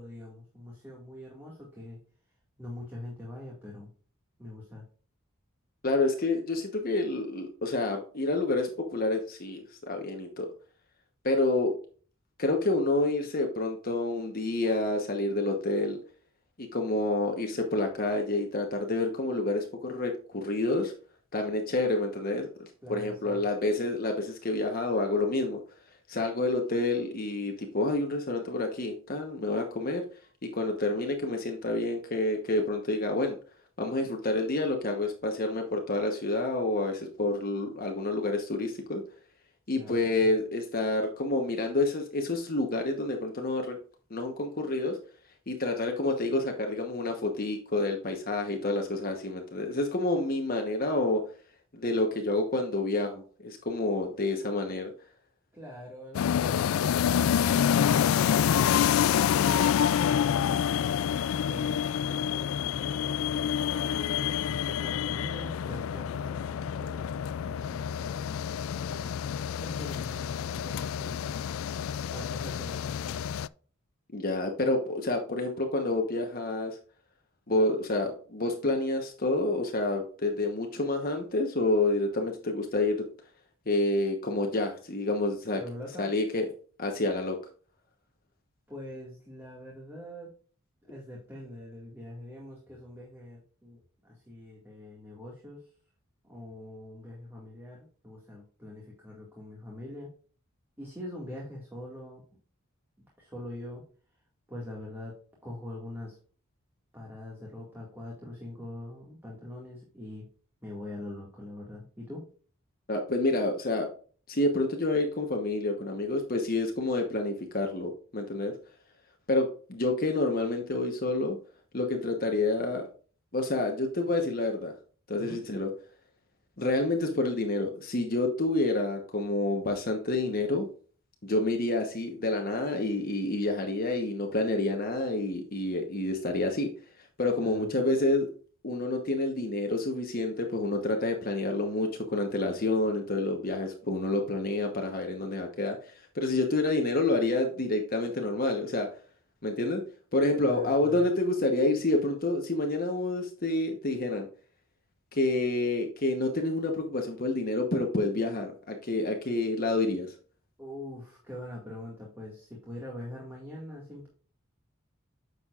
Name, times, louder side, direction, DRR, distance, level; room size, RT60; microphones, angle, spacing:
voice 1, 0.0-2.0 2.6-3.9 4.4-4.8 22.8-23.4 39.7-40.3 55.5-58.5 58.9-60.9 61.5-71.5 72.1-73.2 85.6-86.1 88.7-90.3 90.8-95.7 96.2-100.1 100.8-102.2 103.2-103.8 104.5-105.1 105.4-106.2 106.9-110.2 110.6-112.2 125.2-125.4 137.4-137.9 150.4-151.0 159.0-159.1 160.6-164.1, left 1 dB, 10° right, -3 dB, 2.0 m, -43 dB
voice 2, 5.8-10.5 11.2-11.7 12.4-16.0 16.6-20.9 21.3-25.6 26.1-30.0 30.5-33.4 33.8-39.0 39.7-43.8 44.1-45.0 45.5-51.2 51.7-54.9 74.1-76.8 77.5-83.0 83.7-85.6 86.0-86.5 86.8-87.4 112.9-113.9 114.3-118.5 119.3-121.4 121.7-122.8 123.3-124.7 125.1-125.7 126.6-130.7 131.2-136.7 137.2-138.3 138.6-145.8 146.1-148.9 149.4-149.8 150.1-154.3 155.1-160.1, left 2 dB, 45° left, 3 dB, 1.1 m, -28 dB
sound 1, 56.1-73.5, left 8 dB, 80° left, 0.3 m, -28 dB
9.9 x 6.6 x 2.5 m, 0.41 s
head